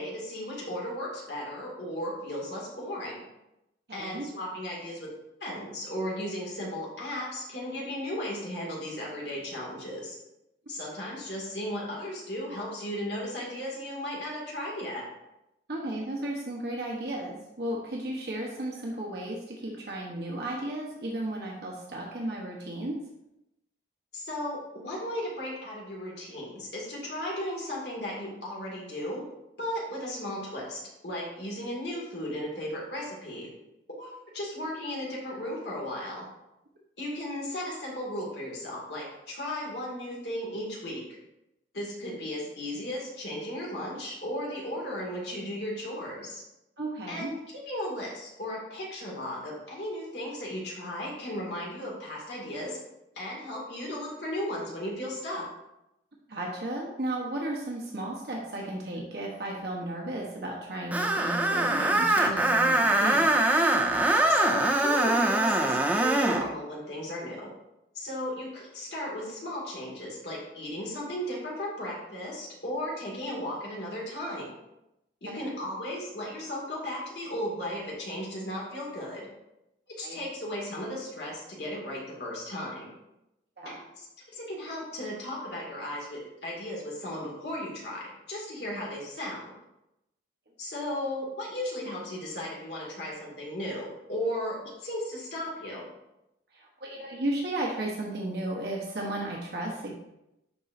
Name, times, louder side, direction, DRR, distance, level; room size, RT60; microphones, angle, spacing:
voice 1, 0.0-3.2 3.9-5.1 5.4-10.2 10.7-15.0 24.1-29.2 29.6-33.5 34.0-36.3 37.0-41.0 41.7-46.4 47.1-47.4 47.7-52.8 53.2-55.5 64.3-67.5 67.9-74.5 75.2-79.2 80.0-82.9 83.7-89.5 90.6-95.9, left 1 dB, 75° left, -4 dB, 2.1 m, -35 dB
voice 2, 3.9-4.3 15.7-23.0 46.8-47.3 56.3-63.4 75.3-75.5 80.0-80.2 83.6-83.7 96.5-99.9, right 1 dB, 65° right, -3 dB, 1.0 m, -34 dB
Screech, 60.9-66.4, right 1 dB, 10° right, 0.5 m, -23 dB
11.0 x 4.2 x 2.6 m, 0.89 s
head